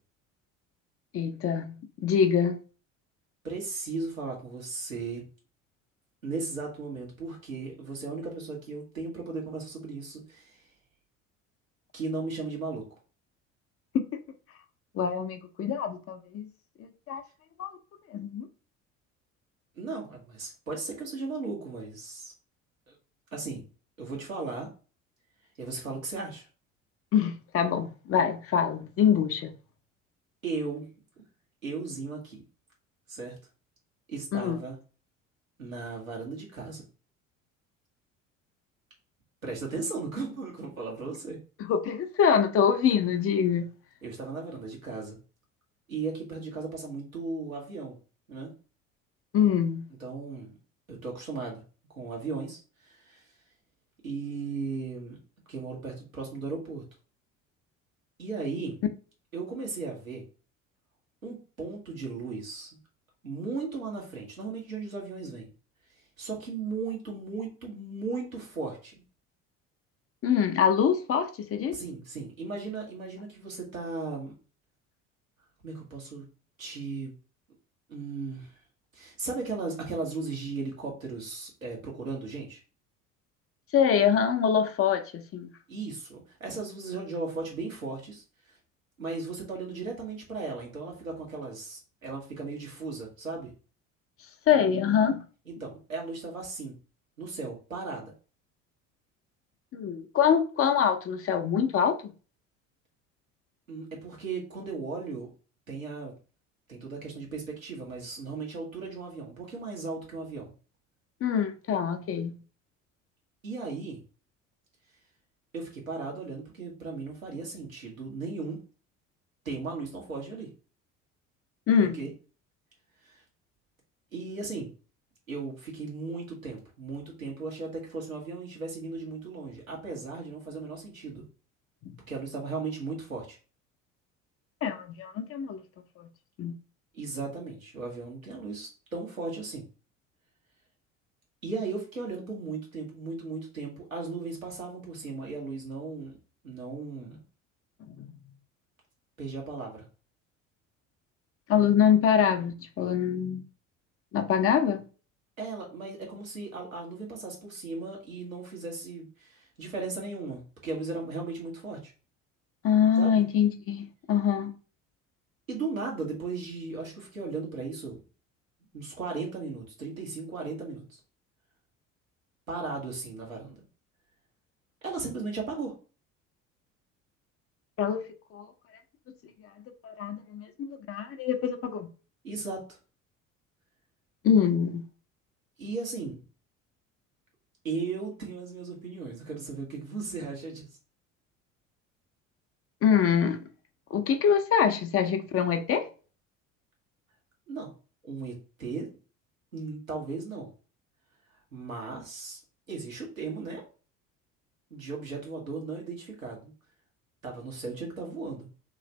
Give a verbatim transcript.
Eita, diga. Preciso falar com você nesse exato momento, porque você é a única pessoa que eu tenho pra poder conversar sobre isso que não me chama de maluco. Uai, amigo, cuidado, talvez eu te ache meio maluco mesmo, viu? Não, mas pode ser que eu seja maluco, mas. Assim, eu vou te falar e aí você fala o que você acha. Tá bom, vai, fala, desembucha. Eu, euzinho aqui, certo? Hum, Estava na varanda de casa. Presta atenção no que eu no que eu vou falar pra você. tô pensando, tô ouvindo, diga. Eu estava na varanda de casa. E aqui perto de casa passa muito avião, né? Hum, Então, eu tô acostumado com aviões. E. Porque eu moro perto, próximo do aeroporto. E aí, eu comecei a ver um ponto de luz muito lá na frente, normalmente de onde os aviões vêm. Só que muito, muito, muito forte. hum, a luz forte, você disse? Sim, sim. Imagina, imagina que você tá. Como é que eu posso te. hum, Sabe aquelas, aquelas luzes de helicópteros é, procurando gente? Sei, aham, um holofote, assim. Isso. Essas luzes de holofote bem fortes, mas você tá olhando diretamente pra ela, então ela fica com aquelas. Ela fica meio difusa, sabe? Sei, aham. Então, a luz estava assim, no céu, parada. Hum, quão, quão alto no céu? Muito alto? Hum, É porque quando eu olho, tem a. Tem toda a questão de perspectiva, mas normalmente é a altura de um avião, um pouquinho mais alto que um avião. Hum, tá, ok. E aí, eu fiquei parado olhando porque pra mim não faria sentido nenhum ter uma luz tão forte ali. Ok? Hum, E assim, eu fiquei muito tempo, muito tempo. Eu achei até que fosse um avião e estivesse vindo de muito longe. Apesar de não fazer o menor sentido. Porque a luz estava realmente muito forte. é, o avião não tem uma luz tão forte assim. Exatamente. O avião não tem a luz tão forte assim. E aí eu fiquei olhando por muito tempo, muito, muito tempo. As nuvens passavam por cima e a luz não, não, perdi a palavra. A luz não parava, tipo, ela não, não apagava? Ela, mas é como se a, a nuvem passasse por cima e não fizesse diferença nenhuma, porque a luz era realmente muito forte, Ah, sabe? entendi. Aham. E do nada, depois de, eu acho que eu fiquei olhando pra isso uns quarenta minutos, trinta e cinco, quarenta minutos, parado assim na varanda. Ela simplesmente apagou. Ela ficou quarenta minutos ligada, parada no mesmo lugar e depois apagou. Exato. Hum. E assim, eu tenho as minhas opiniões. Eu quero saber o que que você acha disso. Hum. O que que você acha? Você acha que foi um E T? Não, um E T, hum, talvez não. Mas existe o termo, né, de objeto voador não identificado. Tava no céu e tinha que estar voando.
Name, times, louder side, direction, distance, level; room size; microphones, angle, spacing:
voice 1, 1.1-1.7 2.0-2.6 13.9-14.2 14.9-16.5 16.8-17.2 17.6-17.8 18.1-18.5 27.1-29.5 34.3-34.6 41.6-43.6 49.3-49.8 70.2-71.8 83.7-85.5 94.5-95.2 99.7-102.1 111.2-112.4 121.7-122.0 131.8-131.9 134.6-135.6 136.0-136.1 136.4-136.5 147.9-148.1 151.5-153.4 154.1-154.8 162.6-164.5 177.8-178.0 178.3-178.5 179.8-181.9 184.2-184.8 192.8-193.4 193.9-195.9, left 8 dB, 35° left, 0.7 m, -25 dB
voice 2, 3.4-5.3 6.2-10.6 11.9-12.8 19.8-22.3 22.9-23.0 23.3-23.6 24.0-24.7 25.6-26.5 30.4-30.9 31.6-32.4 33.1-33.3 34.1-34.8 35.6-36.8 39.4-41.4 44.0-45.2 45.9-48.0 48.3-48.5 50.0-50.5 50.9-51.6 51.9-53.2 54.0-55.2 55.5-56.8 58.2-58.8 59.3-60.2 61.2-62.7 63.2-65.5 66.2-68.9 71.7-74.3 75.6-76.2 76.6-77.1 77.9-78.6 78.9-82.6 85.7-88.2 89.0-93.5 95.5-96.8 97.2-98.1 103.7-105.3 105.7-106.1 106.7-110.5 113.4-114.0 115.5-118.6 119.4-120.5 121.9-122.1 123.0-123.2 124.1-124.7 125.3-131.2 132.1-133.4 136.9-139.6 141.4-146.1 146.4-147.2 149.2-149.8 155.4-161.9 163.0-163.2 165.5-168.0 168.7-171.0 172.5-173.6 174.8-175.7 182.2-182.8 185.6-186.2 187.6-190.7 197.5-197.7 198.0-198.9 199.5-200.5 201.5-202.4 202.7-203.6 204.7-206.5 207.2-208.5, right 4 dB, 85° right, 1.3 m, -36 dB
3.2 x 3.1 x 4.0 m
figure-of-eight pair, 60°, 40 cm